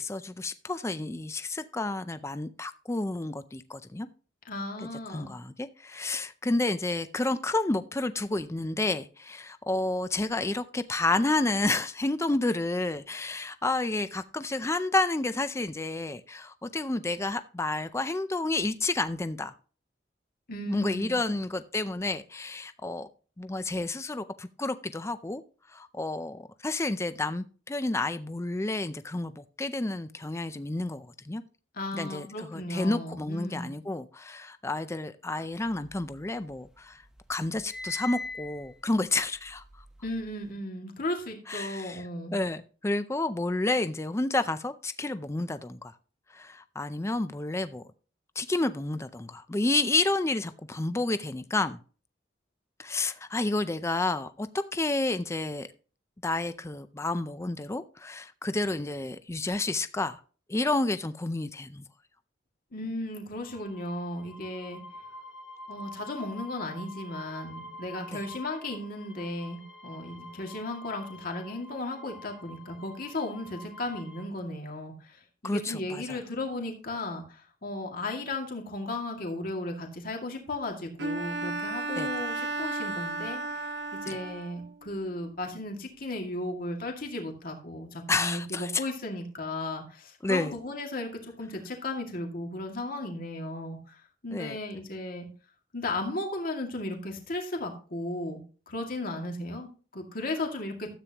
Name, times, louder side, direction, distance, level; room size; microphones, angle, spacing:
voice 1, 0.0-4.1 4.8-19.5 20.7-23.1 23.4-25.4 25.7-31.4 31.9-37.0 37.3-39.6 41.5-42.0 42.3-45.9 46.3-47.8 48.4-51.8 52.8-55.7 56.2-60.2 60.5-61.8 68.1-68.2 75.4-76.2 81.9-82.1 84.1-84.2 88.1-88.9 90.2-90.5 94.3-94.6, left 2 dB, 15° left, 0.5 m, -30 dB
voice 2, 4.4-5.3 20.5-21.3 31.7-33.7 40.0-42.4 62.7-64.8 65.7-83.7 84.0-95.3 95.7-98.4 98.7-100.9, left 2 dB, 55° left, 2.2 m, -35 dB
sound 1, 35.7-36.7 37.0-40.5, left 3 dB, 5° right, 0.9 m, -42 dB
sound 2, 63.4-74.2, left 1 dB, 70° left, 2.1 m, -47 dB
Bowed string instrument, 81.0-84.7, right 2 dB, 80° right, 1.5 m, -33 dB
13.5 x 8.6 x 2.9 m
head